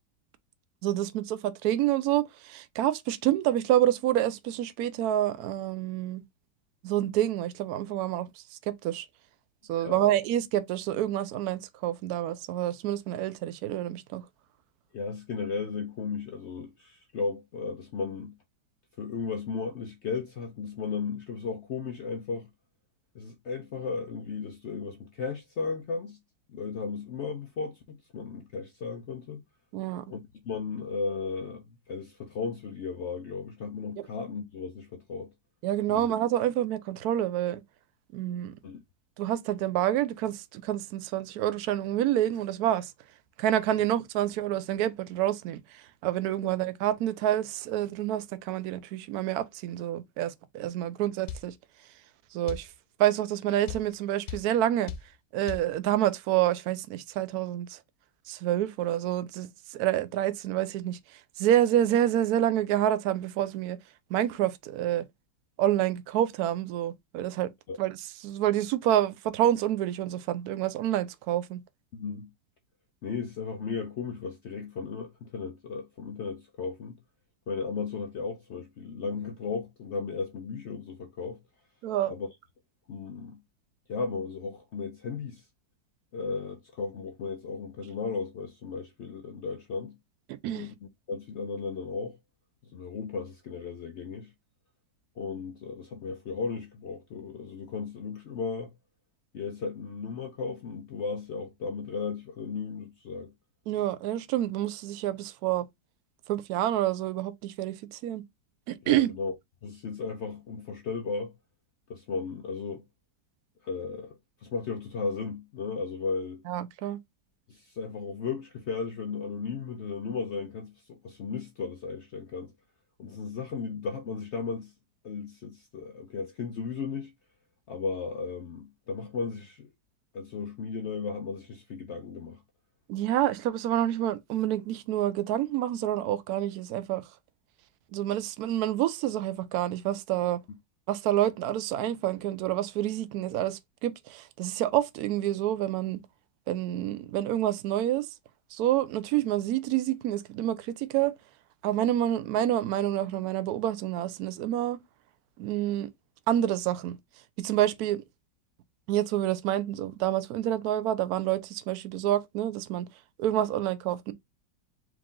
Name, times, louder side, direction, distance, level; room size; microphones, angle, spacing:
voice 1, 0.8-6.2 6.8-8.3 8.8-9.1 9.7-14.2 29.7-30.0 35.6-37.6 38.1-38.5 39.2-42.9 43.4-51.5 52.3-52.7 53.0-54.9 55.3-57.8 58.3-61.0 61.4-63.8 64.1-65.0 65.6-67.5 67.8-71.6 81.8-82.1 90.4-90.7 103.7-105.6 106.3-108.2 108.7-109.1 116.5-117.0 132.9-137.0 137.9-140.4 140.9-146.0 146.5-148.1 148.5-151.1 151.6-154.8 155.4-155.9 156.3-157.0 157.4-158.0 158.9-162.9 163.2-164.1, right 12 dB, 70° right, 0.9 m, -28 dB
voice 2, 9.8-10.1 14.9-18.3 19.0-22.5 23.1-26.2 26.5-29.4 30.1-30.2 30.4-35.3 35.9-36.1 38.6-38.8 67.7-67.8 71.9-72.3 73.0-77.0 77.5-81.4 82.1-82.3 82.9-83.4 83.9-85.5 86.1-89.9 90.5-92.2 92.7-94.3 95.2-98.7 99.3-103.3 108.8-109.3 109.6-111.3 111.9-112.8 113.6-116.4 117.5-122.5 123.0-124.7 125.0-127.1 127.7-129.7 130.1-132.4, left 5 dB, 85° left, 0.6 m, -35 dB
sound 1, 51.3-51.5 52.5-52.7 53.7-53.9 54.3-54.5 54.9-55.1 55.5-55.7, left 7 dB, 70° left, 1.0 m, -36 dB
4.7 x 2.5 x 3.6 m
omnidirectional pair, 1.9 m